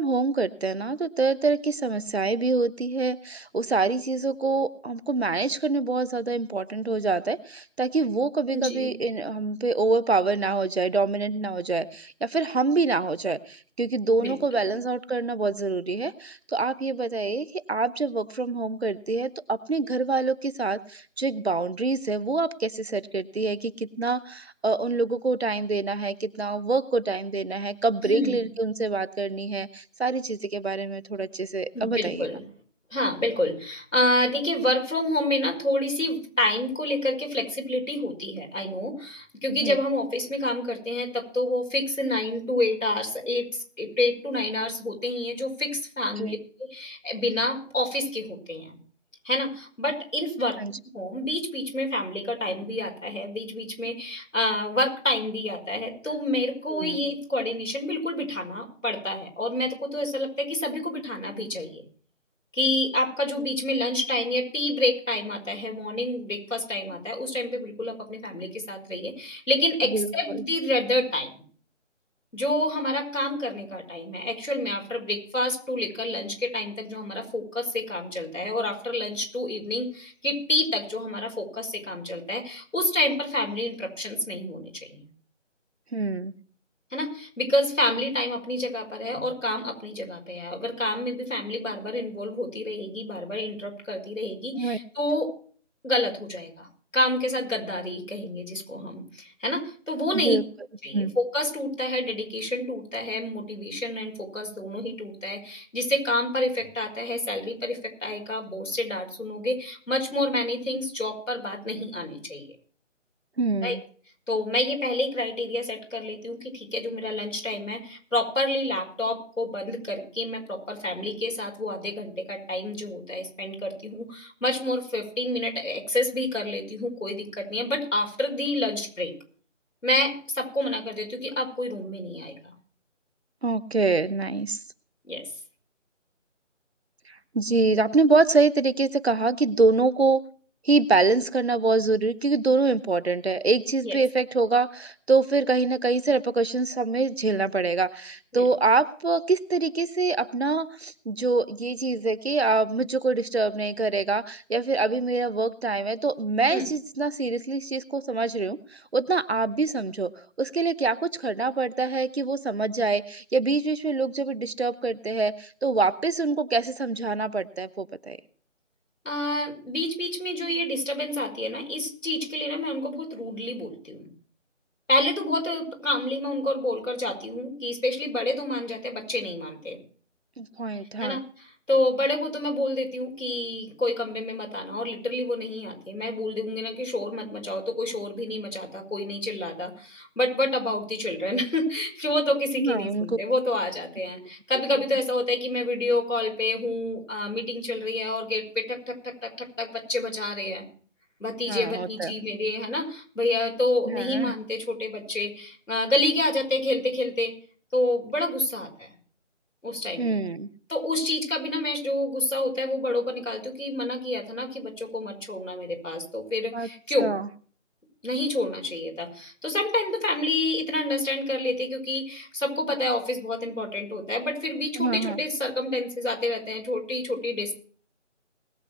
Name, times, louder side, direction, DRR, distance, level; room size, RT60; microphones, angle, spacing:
voice 1, 0.0-32.3 39.5-39.8 46.2-46.4 50.6-50.7 56.7-57.0 69.9-70.4 85.9-86.3 94.6-94.8 100.1-100.4 100.9-101.1 113.4-113.8 133.4-134.6 137.1-140.2 140.6-160.1 160.4-168.2 180.4-181.2 192.6-193.2 201.4-202.1 203.9-204.3 210.0-210.5 216.5-216.7 217.0-217.3 224.8-225.2, right 3 dB, 55° right, 17 dB, 1.0 m, -25 dB
voice 2, 8.5-8.9 14.2-14.4 28.0-28.4 31.7-32.4 32.9-46.4 46.7-48.8 49.2-50.6 50.9-61.8 62.5-71.3 72.3-85.1 86.9-95.3 95.8-96.7 96.9-100.4 100.8-112.5 113.6-113.8 114.3-129.1 129.8-132.5 135.0-135.2 143.8-144.0 148.3-148.5 156.5-156.7 169.1-174.1 174.9-179.8 181.0-200.6 201.2-207.3 207.7-208.9 209.6-210.2 210.7-217.1 218.0-227.5, left 1 dB, 80° left, 2 dB, 5.4 m, -28 dB
20.0 x 8.4 x 4.6 m, 0.44 s
figure-of-eight pair, 165°, 38 cm